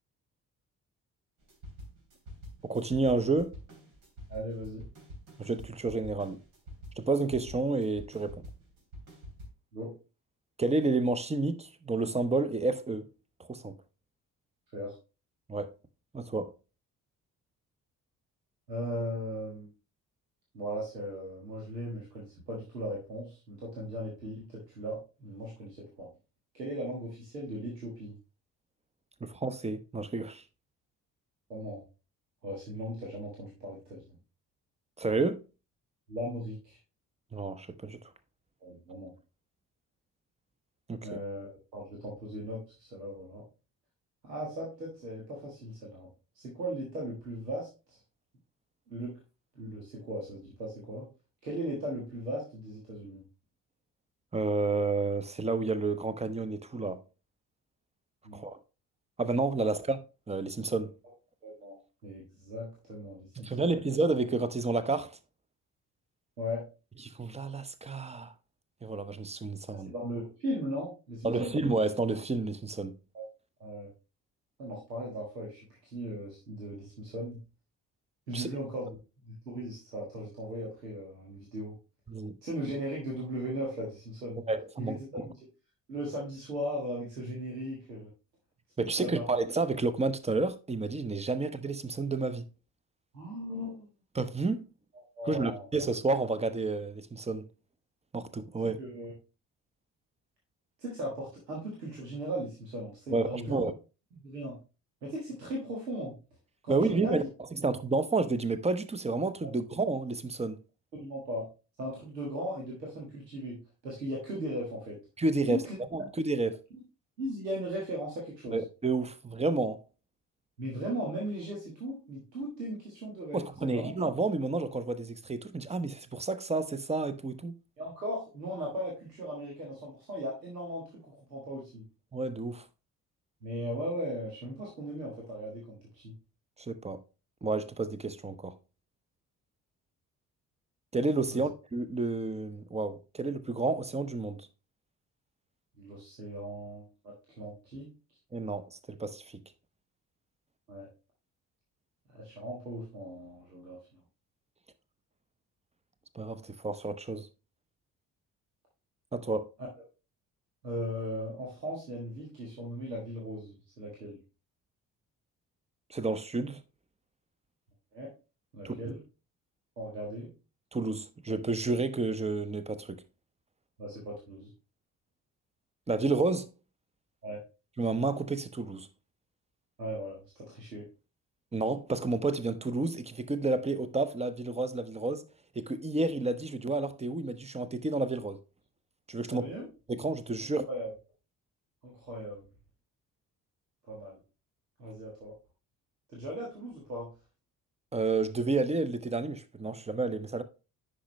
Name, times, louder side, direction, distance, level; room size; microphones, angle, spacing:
sound 1, 1.4-9.5, equal, 65° right, 3.1 m, -47 dB
voice 1, 2.6-3.6 5.4-6.4 7.0-8.4 10.6-13.1 13.4-13.8 15.5-15.7 16.1-16.5 29.2-30.4 35.0-35.4 37.3-38.0 40.9-41.2 54.3-57.0 58.3-58.6 59.2-60.0 60.3-60.9 63.4-65.2 67.0-68.3 68.8-69.9 71.2-73.0 78.3-78.5 82.1-82.4 84.5-85.0 88.8-92.5 94.1-94.7 95.3-97.5 98.1-98.8 103.1-103.7 106.7-107.2 107.6-110.6 115.2-115.6 115.9-116.6 118.5-119.8 123.3-127.5 132.1-132.7 136.6-137.0 137.4-138.6 140.9-144.5 148.3-149.4 156.1-157.3 159.1-159.5 165.9-166.6 168.6-168.8 170.7-173.0 175.9-176.5 177.8-178.9 181.5-185.2 185.5-188.4 189.1-189.5 189.9-190.7 197.9-200.4, right 3 dB, 15° right, 0.9 m, -30 dB
voice 2, 4.3-4.8 9.7-9.9 14.7-15.0 18.7-19.7 20.5-26.1 26.5-28.1 31.5-31.8 32.4-34.2 36.1-36.8 38.6-39.1 41.0-43.4 44.2-46.1 46.3-48.0 48.9-49.1 49.5-51.1 51.4-53.2 58.2-58.4 59.6-59.7 61.4-61.8 62.0-63.8 66.4-66.6 69.7-71.5 73.1-73.2 73.6-73.9 74.6-77.4 78.3-79.0 79.2-81.7 82.4-84.4 84.8-85.3 85.9-88.1 88.8-89.2 93.1-93.9 94.9-95.7 98.8-99.1 100.8-103.7 104.1-104.6 105.0-106.1 106.6-107.3 109.4-109.5 110.9-111.5 111.8-115.0 115.5-115.8 117.2-118.6 120.6-123.9 127.8-131.8 133.4-136.1 141.3-141.5 145.8-146.8 147.4-147.9 150.7-150.9 152.1-153.8 160.6-164.2 167.9-168.1 168.5-169.0 169.8-170.3 173.8-174.5 177.2-177.4 179.8-180.9 189.3-189.7 190.7-190.9 191.8-192.5 193.9-194.2 194.8-195.3 196.1-197.1, equal, 90° right, 1.6 m, -38 dB
10.0 x 5.3 x 3.1 m
figure-of-eight pair, 45°, 48 cm